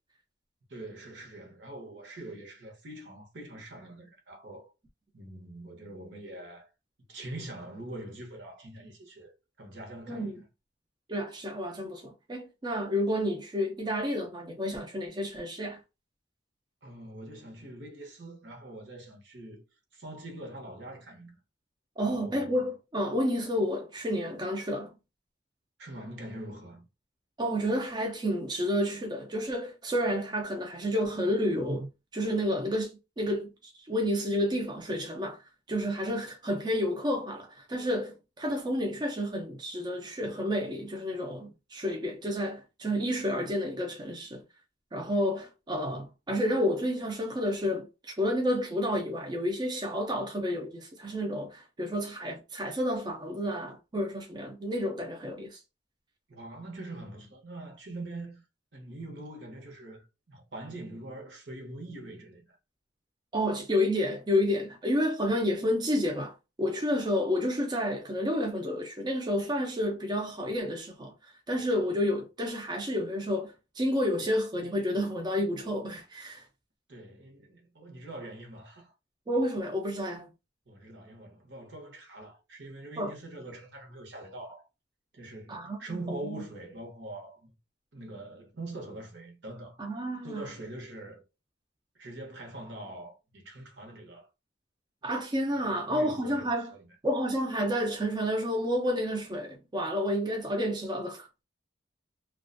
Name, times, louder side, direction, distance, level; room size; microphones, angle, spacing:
voice 1, 0.7-4.7 5.1-6.7 7.1-10.4 16.8-19.6 19.9-21.4 22.0-22.6 25.8-26.9 56.3-58.4 58.7-62.5 76.9-78.9 80.7-84.7 85.1-87.5 87.9-89.8 90.2-91.2 91.9-94.3 95.6-96.9, right 1 dB, 75° right, 0.8 m, -43 dB
voice 2, 10.1-10.4 11.1-15.8 22.0-24.9 27.4-35.4 35.7-44.4 44.9-55.6 63.3-76.4 79.3-80.3 83.0-83.1 85.5-86.4 89.8-90.4 95.0-96.7 97.0-101.3, equal, 25° right, 0.4 m, -30 dB
2.4 x 2.2 x 2.4 m
head